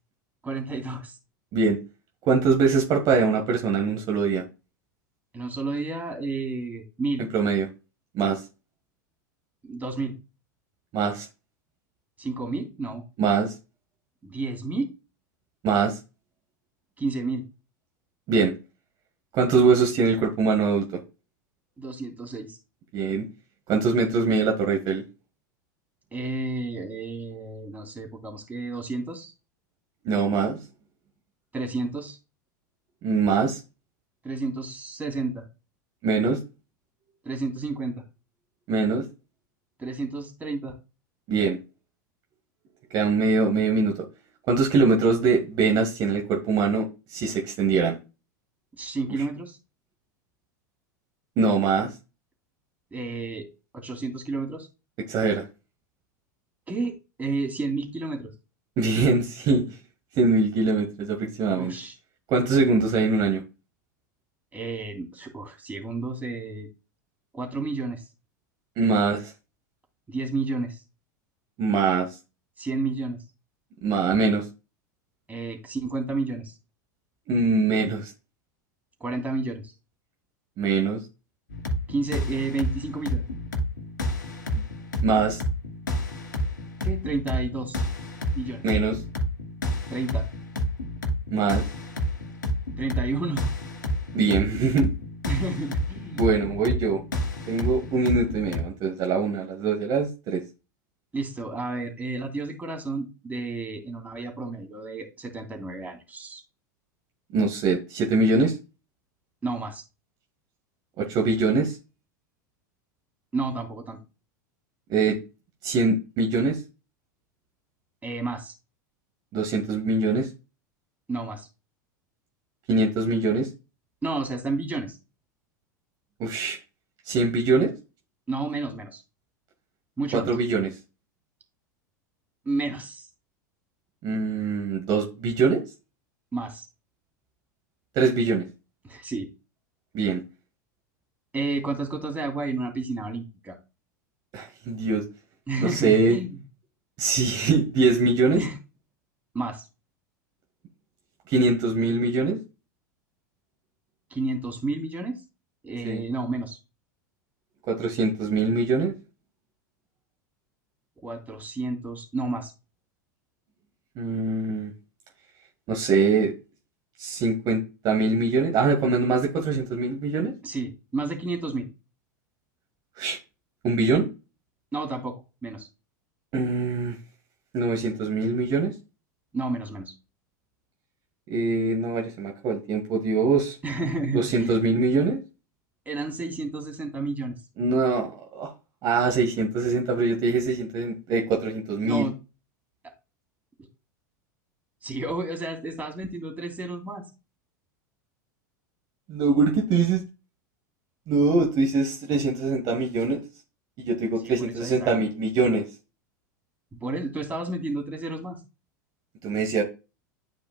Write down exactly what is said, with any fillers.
cuarenta y dos. Bien. ¿Cuántas veces parpadea una persona en un solo día? En un solo día, eh, En mil, promedio. Más, dos mil, más, cinco mil, no, más, diez mil, más. quince mil, Bien. ¿Cuántos huesos tiene el cuerpo humano adulto? doscientos seis. Bien. ¿Cuántos metros mide la Torre Eiffel? Eh, eh, no sé, pongamos que doscientos, No, más, trescientos, más, trescientos sesenta, menos, trescientos cincuenta, menos. trescientos treinta. Bien. Te queda un medio, medio minuto. ¿Cuántos kilómetros de venas tiene el cuerpo humano si se extendieran? cien Uf, kilómetros, no más. eh, ochocientos kilómetros. Exagera. ¿Qué? Eh, cien mil kilómetros. Bien, sí. Cien mil kilómetros aproximadamente. Ush. ¿Cuántos segundos hay en un año? Eh, uf, segundos, eh, cuatro millones, Más, diez millones, más, cien millones, más, menos, eh, cincuenta millones, menos, cuarenta millones, menos, quince, eh, veinticinco millones. más, ¿Qué? Treinta y dos millones, menos, treinta, más. treinta y uno. Bien. Bueno, voy yo. Tengo un minuto y medio. Entonces a la una, a las dos y a las tres. Listo, a ver, eh, latidos de corazón de, en una vida promedio de setenta y nueve años. No sé, ¿siete millones? No más, ¿Ocho billones? no, tampoco tanto. Eh, ¿cien millones? Eh, más, ¿Doscientos millones? no más. ¿Quinientos millones? No, o sea, está en billones. Uf, ¿cien billones? No, menos, menos. Mucho ¿Cuatro menos. billones? Menos, Mm, ¿dos billones? más. ¿Tres billones? Sí. Bien. Eh, ¿cuántas gotas de agua hay en una piscina olímpica? Dios, no sé. Sí, ¿diez millones? Más. ¿Quinientos mil millones? ¿quinientos mil millones? Eh, Sí. no, menos. ¿Cuatrocientos mil millones? cuatrocientos, no más. Mm, no sé, cincuenta mil millones. Ah, cuando más de cuatrocientos mil millones. Sí, más de quinientos mil. ¿Un billón? No, tampoco, menos. Mm, ¿novecientos mil millones? No, menos, menos. Eh, no, ya se me acabó el tiempo, Dios. ¿Doscientos mil millones? Eran seiscientos sesenta millones. No. Ah, seiscientos sesenta, pero yo te dije seiscientos, eh, cuatrocientos mil. No, sí, o, o sea, te estabas metiendo tres ceros más. No, porque tú dices, no, tú dices trescientos sesenta millones y yo te digo Sí, por trescientos eso ahí sesenta está. mil millones. Por eso, tú estabas metiendo tres ceros más. Tú me decías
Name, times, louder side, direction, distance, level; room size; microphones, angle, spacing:
voice 1, 0.4-1.2 5.3-7.2 9.6-10.2 12.2-13.0 14.2-14.9 17.0-17.4 21.8-22.6 26.1-29.3 31.5-32.2 34.2-35.4 37.2-38.0 39.8-40.8 48.7-49.6 52.9-53.5 53.7-54.7 56.7-58.3 61.5-62.0 64.5-66.7 67.3-68.0 70.1-70.8 72.6-73.2 75.3-76.5 79.0-79.7 81.9-83.2 86.8-87.8 88.3-88.6 89.9-90.3 92.8-93.5 95.3-96.3 101.1-106.4 109.4-109.8 113.3-114.0 118.0-118.5 121.1-121.5 124.0-125.0 128.3-129.0 130.0-130.4 132.4-133.1 136.3-136.7 138.8-139.3 141.3-143.6 145.5-146.4 148.4-148.6 149.3-149.6 154.1-155.2 155.6-156.6 161.0-162.5 170.4-171.7 174.7-175.1 175.4-175.7 179.3-179.9 183.6-184.8 185.9-187.4 191.8-192.1 194.8-197.0 204.2-205.0 206.7-208.4, right 3 dB, 15° right, 2.8 m, -31 dB
voice 2, 2.3-4.4 7.3-7.7 8.1-8.4 10.9-11.3 13.2-13.5 15.6-16.0 18.3-18.5 19.3-20.8 22.9-23.2 23.7-25.0 30.0-30.6 33.0-33.6 36.0-36.4 38.7-39.0 41.3-41.6 42.9-43.9 44.5-46.8 47.1-48.0 51.4-51.9 55.1-55.4 58.8-59.7 60.2-61.7 62.3-63.4 68.8-69.3 71.6-72.1 73.8-74.4 77.3-78.1 80.6-81.0 84.5-84.6 85.0-85.4 88.6-89.0 91.3-91.6 94.1-94.9 96.2-97.0 97.5-100.4 107.3-108.6 111.0-111.8 114.9-115.2 115.6-116.6 119.3-120.3 122.7-123.5 126.2-126.6 127.0-127.7 130.1-130.7 134.0-135.6 137.9-138.4 139.9-140.2 144.3-145.0 145.6-146.2 147.0-148.4 151.3-152.4 155.8-156.0 157.7-158.9 164.0-164.7 165.7-166.3 167.0-170.3 173.0-173.2 173.6-174.1 176.3-177.0 177.5-178.7 181.3-183.6 184.1-185.2 187.6-188.5 188.8-192.1 199.1-200.0 201.1-203.2 203.8-205.7 209.2-209.6, right 4 dB, 40° right, 1.6 m, -23 dB
sound 1, 81.5-98.6, equal, 75° left, 2.4 m, -29 dB
13.0 x 5.0 x 2.3 m
figure-of-eight pair, 85°, 10 cm